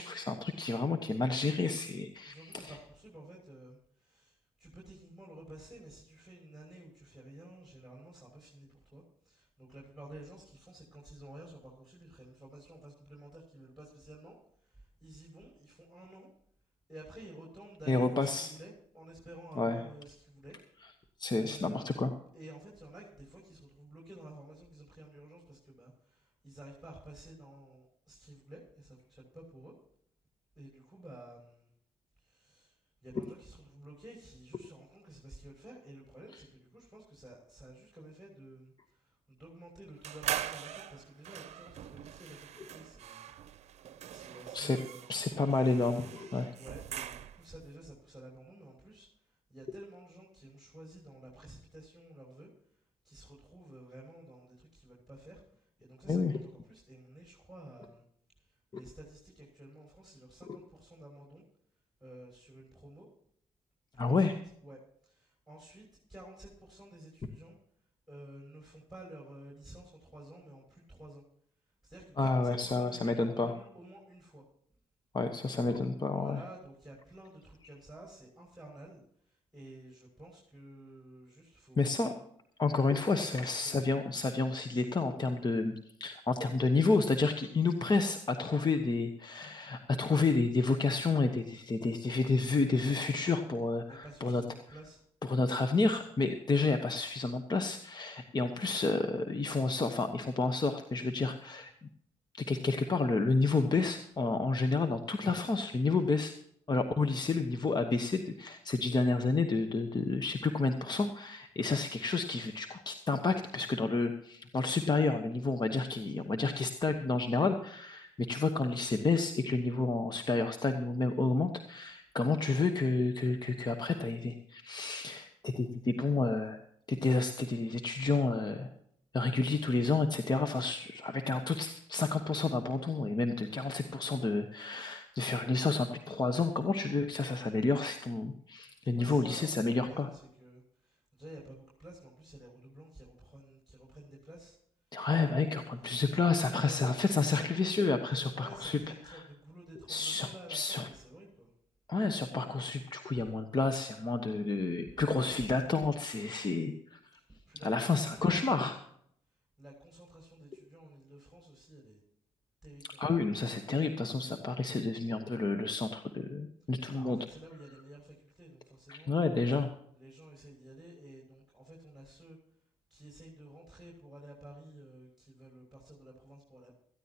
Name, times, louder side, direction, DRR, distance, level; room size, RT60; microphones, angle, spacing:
voice 1, 0.0-2.7 17.9-18.5 19.6-19.8 21.2-22.1 44.5-44.8 45.1-46.5 56.1-56.3 64.0-64.3 72.2-73.5 75.1-76.4 81.8-82.1 82.6-85.7 86.0-94.4 95.2-101.7 102.4-106.3 106.7-126.6 126.9-128.7 129.1-140.1 144.9-148.8 149.1-149.2 149.9-150.9 151.9-157.2 157.6-158.7 163.0-167.2 168.9-169.7, left 3 dB, 35° left, 7 dB, 1.2 m, -30 dB
voice 2, 2.2-16.3 16.9-20.6 21.3-29.7 30.5-31.7 32.2-43.3 44.1-45.6 46.2-58.0 58.4-61.4 62.0-63.1 64.0-67.6 68.1-71.2 71.8-74.4 76.1-82.2 82.9-83.8 93.8-95.0 138.6-144.6 144.9-145.2 145.7-147.3 148.0-151.5 154.9-155.1 157.1-158.9 159.3-162.0 162.6-163.0 166.6-169.4 169.9-172.4 172.9-176.8, right 1 dB, ahead, -4 dB, 6.5 m, -52 dB
sound 1, 40.0-47.6, right 11 dB, 65° right, 0.6 m, -42 dB
17.5 x 14.5 x 2.9 m, 0.68 s
supercardioid pair, 60°, 12 cm